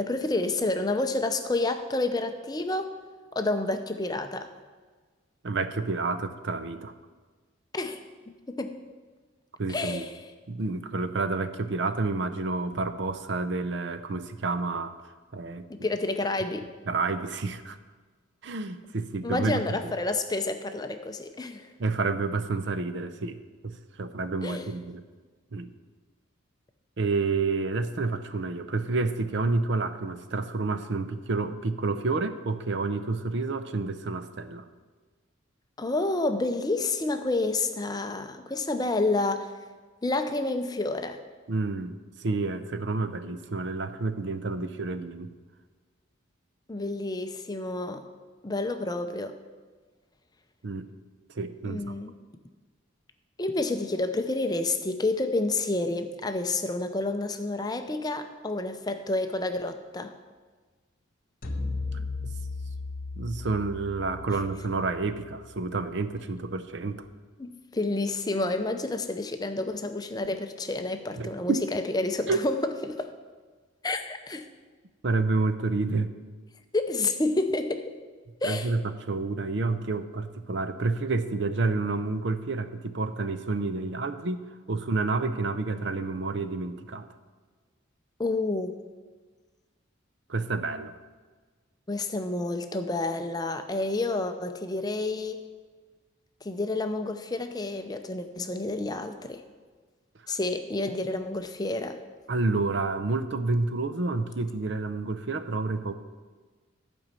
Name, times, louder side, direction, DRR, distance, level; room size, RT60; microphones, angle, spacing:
voice 1, 0.0-2.9 3.3-4.5 7.7-8.0 8.5-8.8 9.7-10.1 15.7-16.7 19.2-21.7 24.4-24.7 35.8-39.5 40.0-41.2 46.7-48.0 48.4-49.4 51.7-52.1 53.4-60.2 67.4-73.1 73.8-74.4 76.7-77.8 78.4-78.7 88.2-88.7 91.9-95.4 96.4-99.4 100.3-102.0, left 2 dB, 20° left, 7 dB, 0.5 m, -29 dB
voice 2, 5.4-6.9 9.6-10.1 10.5-14.9 15.3-15.7 16.9-17.8 18.4-19.9 21.8-23.4 23.6-25.0 25.5-25.7 27.0-34.6 41.5-45.3 50.6-50.9 51.3-51.9 62.2-62.3 63.2-67.1 71.2-71.6 72.3-72.4 75.0-76.1 78.4-87.1 90.3-90.9 102.3-105.9, right 3 dB, 55° right, 10 dB, 0.6 m, -29 dB
sound 1, 61.4-65.8, left 3 dB, 45° left, 0.9 m, -36 dB
11.5 x 5.3 x 7.5 m, 1.4 s
head